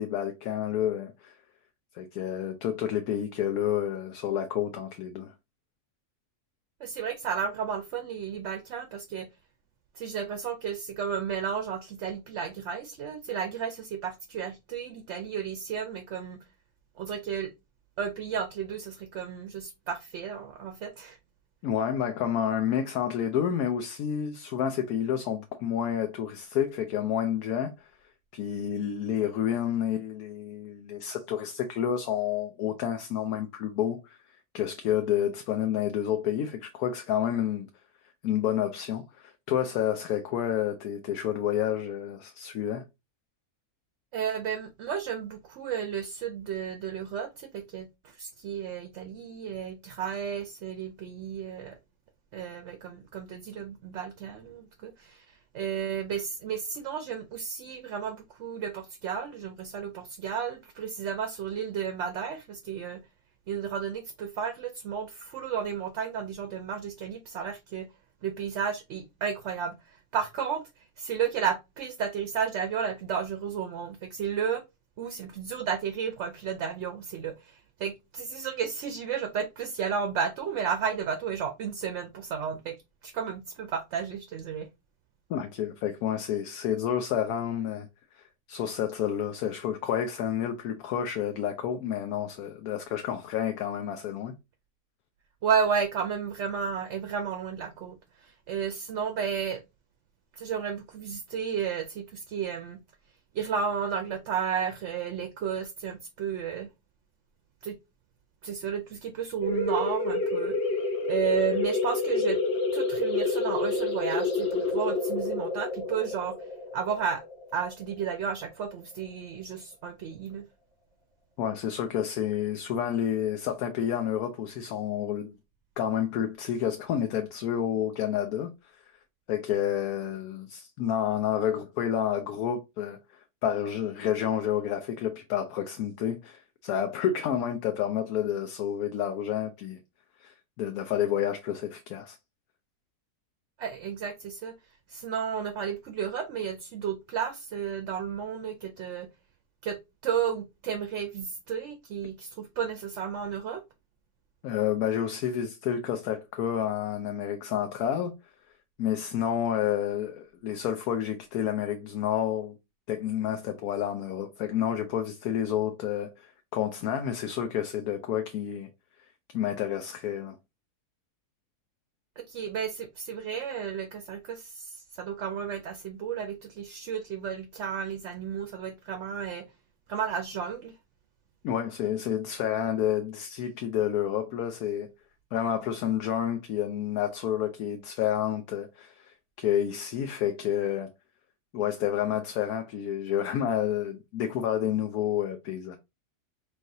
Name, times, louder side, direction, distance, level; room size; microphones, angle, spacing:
voice 1, 0.0-1.3 1.9-5.3 21.6-27.9 28.3-34.2 34.5-37.7 38.2-42.8 85.3-87.9 88.1-94.3 121.4-125.3 125.8-128.5 129.3-133.0 133.4-139.8 140.2-142.2 154.4-158.1 158.8-162.5 162.9-168.7 169.3-170.4 181.4-184.9 185.3-190.9 191.5-195.8, left 10 dB, 80° left, 1.1 m, -29 dB
voice 2, 6.8-9.3 9.9-16.4 17.0-17.5 18.0-21.2 44.1-51.8 52.3-63.0 63.5-67.9 68.2-74.6 75.0-82.7 83.0-84.7 95.4-99.6 100.3-102.8 103.3-106.7 107.6-107.8 108.4-110.6 111.1-112.4 112.7-116.5 116.7-117.2 117.5-120.5 143.6-144.5 144.9-149.1 149.6-149.8 150.0-153.6 172.2-179.4 179.9-180.7, right 7 dB, 65° right, 0.8 m, -33 dB
sound 1, 109.4-118.7, left 3 dB, 50° left, 1.1 m, -29 dB
4.5 x 3.2 x 2.6 m
omnidirectional pair, 1.6 m